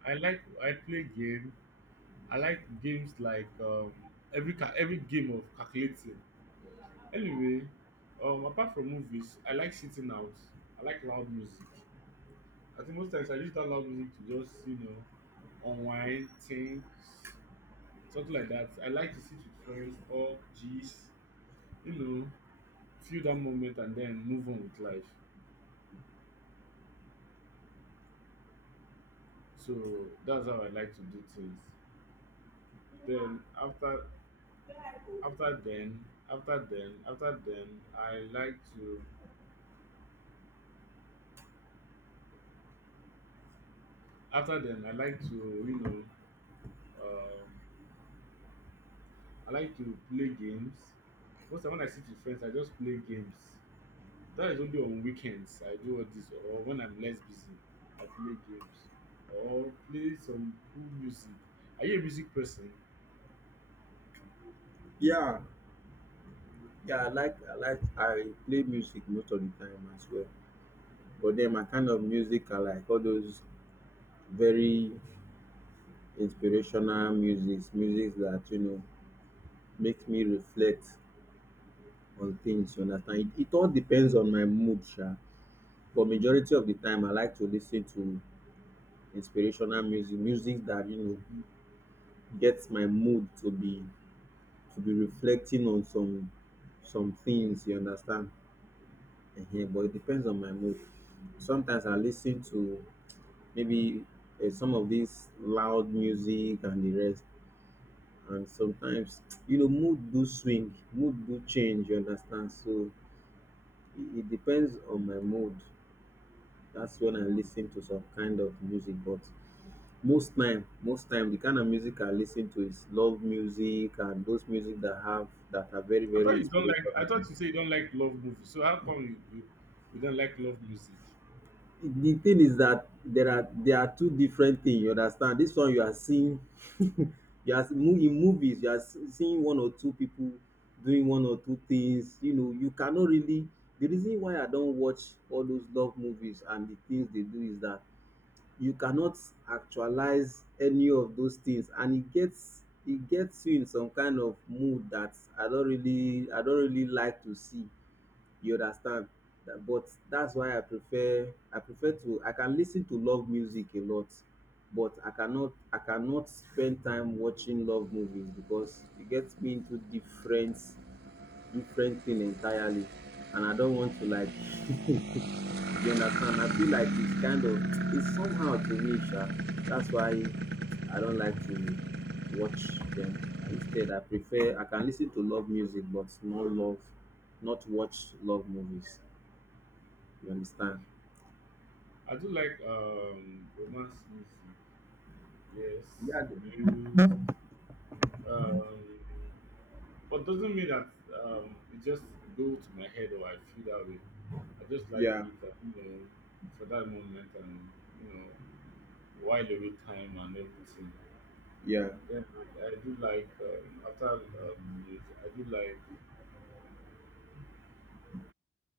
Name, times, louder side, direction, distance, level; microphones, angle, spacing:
voice 1, 0.0-1.5 2.3-3.9 4.3-6.2 7.1-7.7 8.2-10.3 10.8-11.5 12.8-15.0 15.6-16.8 18.1-20.9 21.8-22.3 23.1-25.0 29.7-31.6 33.1-34.1 35.2-39.0 44.3-46.0 47.0-47.5 49.5-50.7 51.5-53.3 54.3-57.2 57.5-57.6 58.0-58.6 59.3-61.4 61.8-62.7 91.3-91.4 126.2-129.5 129.9-130.8 190.6-190.7 192.1-194.5 195.5-195.8 196.3-197.0 198.3-199.3 200.1-204.0 204.7-206.1 206.6-207.7 208.0-208.3 209.2-210.9 212.1-215.8 217.4-217.5, right 2 dB, 85° right, 6.0 m, -36 dB
voice 2, 34.8-35.2 45.8-45.9 65.0-65.4 66.8-69.8 70.1-70.2 71.2-73.3 74.3-75.0 76.2-78.8 79.8-80.8 82.2-85.2 86.0-88.2 89.3-91.2 92.3-93.9 94.8-96.3 96.9-98.3 99.5-100.8 101.5-102.8 103.6-104.0 104.4-105.1 105.4-107.1 108.3-109.1 109.5-112.9 114.0-115.6 116.7-119.2 120.0-125.3 125.5-126.7 127.0-127.2 131.8-137.1 137.5-140.4 140.8-143.5 143.8-147.8 148.6-149.1 149.5-150.3 150.6-152.3 152.9-155.1 155.4-157.7 158.4-159.0 159.5-159.8 160.1-164.0 164.7-166.3 166.6-168.7 169.1-170.0 170.2-170.5 171.5-172.9 173.3-175.0 175.8-177.6 177.9-179.3 179.7-180.3 180.9-181.8 182.3-183.2 183.5-186.8 187.4-188.8 190.2-190.8 196.0-196.3 196.6-197.3 198.0-198.1 198.4-198.6 204.3-204.4 205.0-205.3 211.7-212.0, right 1 dB, 15° right, 1.2 m, -30 dB
sound 1, 167.8-183.9, right 2 dB, 60° right, 2.4 m, -35 dB
head